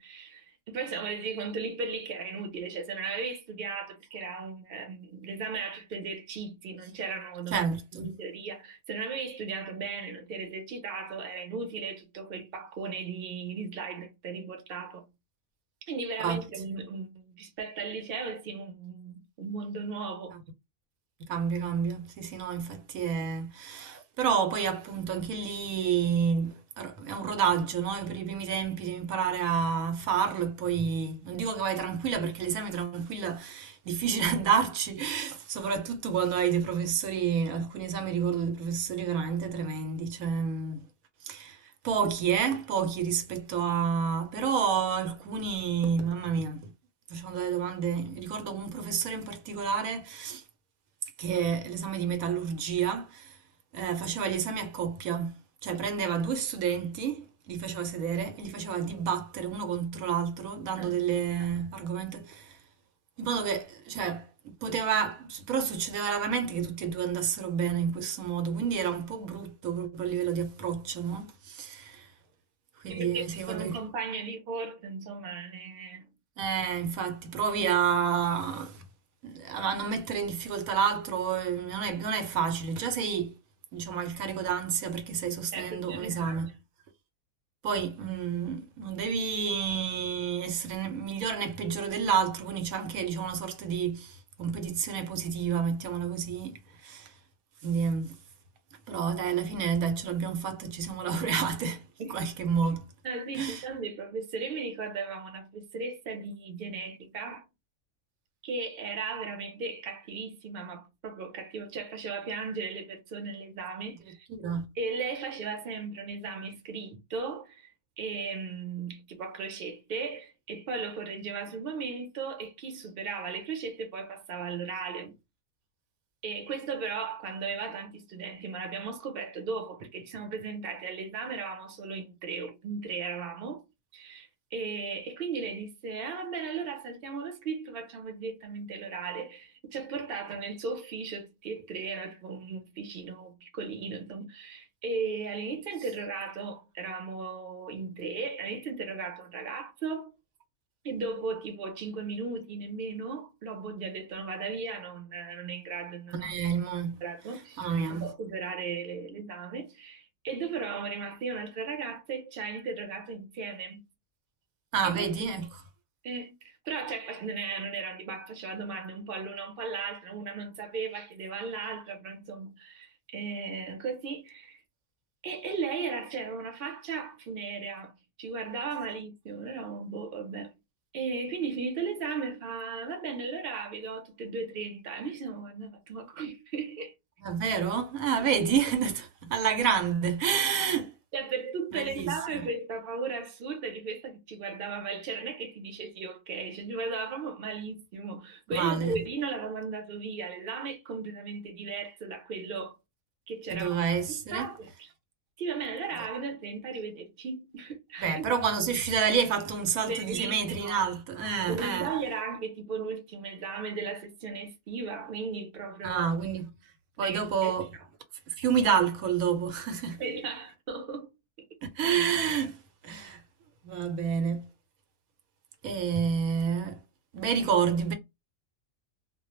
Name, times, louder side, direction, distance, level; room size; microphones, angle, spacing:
voice 1, 0.0-15.1 15.9-20.4 60.8-61.0 72.9-76.1 85.5-86.5 102.0-102.2 103.0-107.4 108.4-114.3 114.8-125.1 126.2-133.6 133.9-150.1 150.8-156.3 157.0-163.8 164.8-165.1 166.0-174.6 175.2-177.9 178.2-180.5 180.9-186.9 191.1-202.7 203.3-203.8 204.1-204.9 205.4-208.3 209.9-210.8 211.5-216.1 217.0-217.5 220.0-221.1, right 5 dB, 50° right, 0.8 m, -36 dB
voice 2, 7.5-8.1 16.2-16.4 21.3-40.8 41.2-46.7 47.1-50.4 51.2-53.4 53.7-55.3 55.6-62.6 63.2-72.1 72.8-73.8 76.4-78.8 79.2-83.3 83.7-86.5 87.6-97.1 97.6-98.2 98.9-101.8 102.1-102.8 103.3-103.6 114.3-114.7 156.1-157.0 157.6-158.1 164.7-165.6 187.2-190.9 191.7-192.5 198.5-199.0 203.5-204.5 208.0-211.9 215.8-216.5 217.0-217.7 218.3-220.0 221.6-222.6 222.8-223.2 223.6-224.5 225.6-226.8 227.1-227.9, right 7 dB, 85° right, 1.0 m, -29 dB
2.4 x 2.1 x 2.9 m
omnidirectional pair, 1.5 m